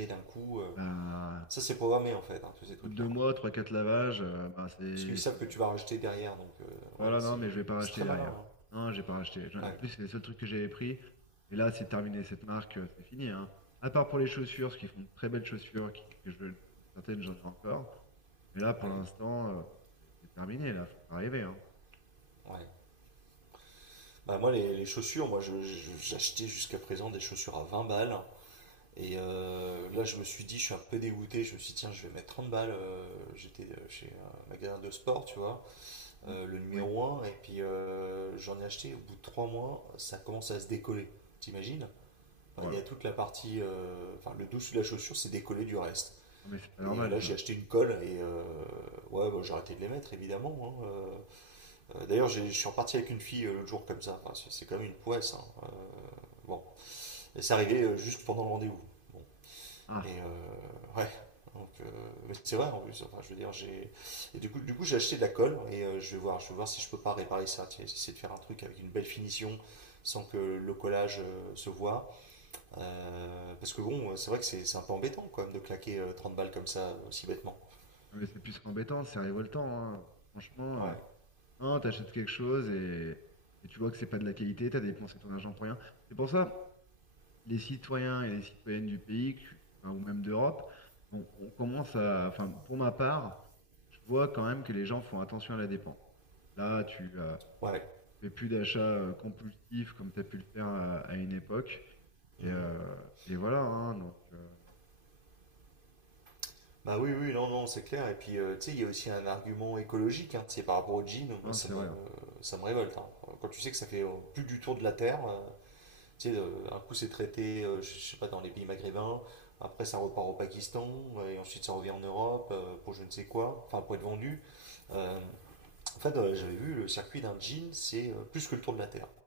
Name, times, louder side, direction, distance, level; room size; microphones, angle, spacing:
voice 1, 0.0-0.8 1.5-3.1 5.0-7.3 7.9-8.4 9.6-9.8 18.8-19.0 22.4-22.7 23.9-28.3 28.5-28.6 29.0-41.1 41.4-41.9 42.6-46.1 46.9-56.1 56.5-58.8 59.1-61.2 61.5-72.4 72.7-77.6 80.8-81.0 97.6-97.9 102.4-102.7 103.2-103.3 106.4-106.5 106.8-115.5 115.9-125.5 125.9-129.1, right 3 dB, 50° right, 1.4 m, -36 dB
voice 2, 0.8-1.5 2.8-5.3 7.0-8.3 8.7-11.0 11.5-13.5 13.8-16.6 17.0-17.9 18.5-19.7 20.4-21.6 36.2-36.4 36.7-36.9 42.6-42.8 46.4-47.4 59.9-60.1 78.1-80.1 80.3-81.0 81.6-83.2 83.7-86.5 87.5-89.6 89.8-93.3 94.1-95.9 96.6-97.4 98.2-101.8 102.4-104.6 111.4-112.0, equal, 15° left, 1.8 m, -36 dB
29.5 x 25.0 x 5.0 m
omnidirectional pair, 1.2 m